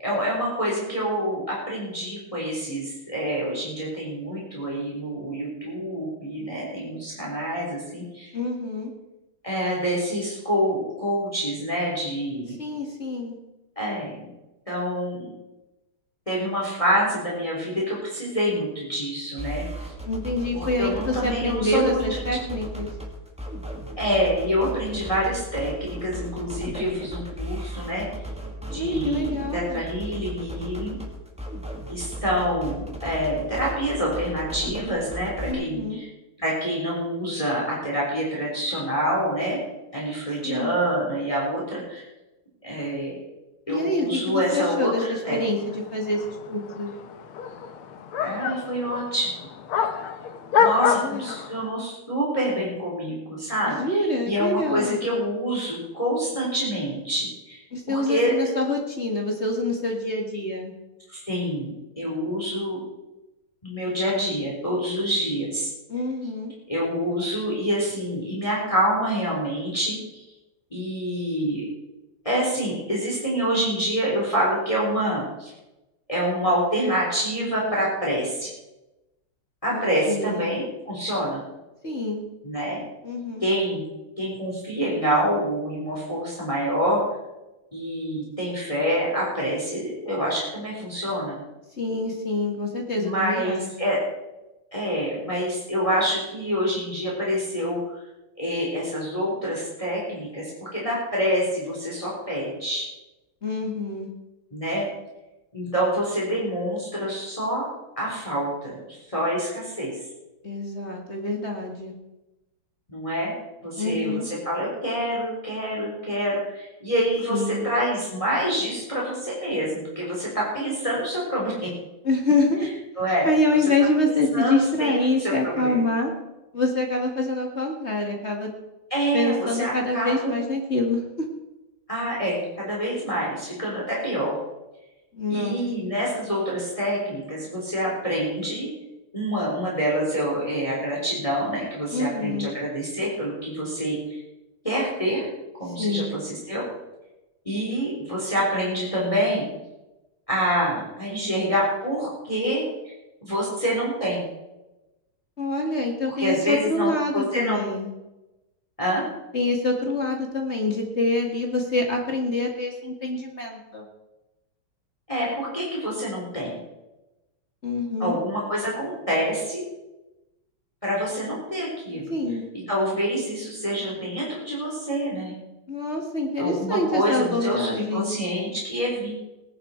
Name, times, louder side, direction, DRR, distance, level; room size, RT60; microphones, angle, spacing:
voice 1, 0.0-8.3 9.4-12.6 13.8-14.1 14.7-15.3 16.3-19.6 20.5-22.5 24.0-28.1 28.7-31.0 31.9-36.1 36.4-39.6 39.9-42.0 42.6-43.2 43.7-45.4 48.2-49.5 50.6-57.6 57.9-58.3 61.1-62.8 63.6-65.7 66.7-70.2 70.7-71.7 72.2-75.5 76.1-78.5 79.6-81.4 82.4-82.8 83.4-83.8 84.2-87.0 87.7-91.4 93.0-94.0 94.7-98.0 98.4-102.8 104.5-104.9 105.5-107.7 108.0-109.9 112.9-113.3 113.6-121.7 123.0-123.3 124.3-125.8 128.9-130.4 131.9-134.4 135.3-138.7 139.1-144.2 144.6-145.3 145.6-146.6 147.5-149.5 150.3-152.9 153.2-154.3 156.2-157.6 158.8-159.0 165.1-166.6 168.0-169.6 170.8-172.1 172.7-175.4 176.4-179.2, equal, 15° left, -4 dB, 4.0 m, -27 dB
voice 2, 8.3-8.9 12.6-13.4 20.1-22.9 28.7-29.8 35.5-36.0 40.4-40.8 43.7-46.9 50.9-51.4 53.8-55.0 57.7-60.7 65.9-66.5 79.7-80.5 81.8-82.2 83.0-83.4 91.8-93.7 103.4-104.1 110.4-112.0 113.8-114.3 117.3-117.6 122.0-122.7 123.2-126.1 126.5-128.5 129.1-131.3 135.1-135.6 141.9-142.5 145.8-146.1 155.4-157.9 159.3-163.9 167.6-168.2 172.1-172.5 175.7-178.2, left 2 dB, 35° left, 2 dB, 2.0 m, -26 dB
sound 1, 19.4-35.5, right 1 dB, 5° right, 1.8 m, -36 dB
sound 2, 45.3-51.7, left 7 dB, 85° left, 2.0 m, -27 dB
18.5 x 11.0 x 4.5 m, 0.99 s
omnidirectional pair, 2.3 m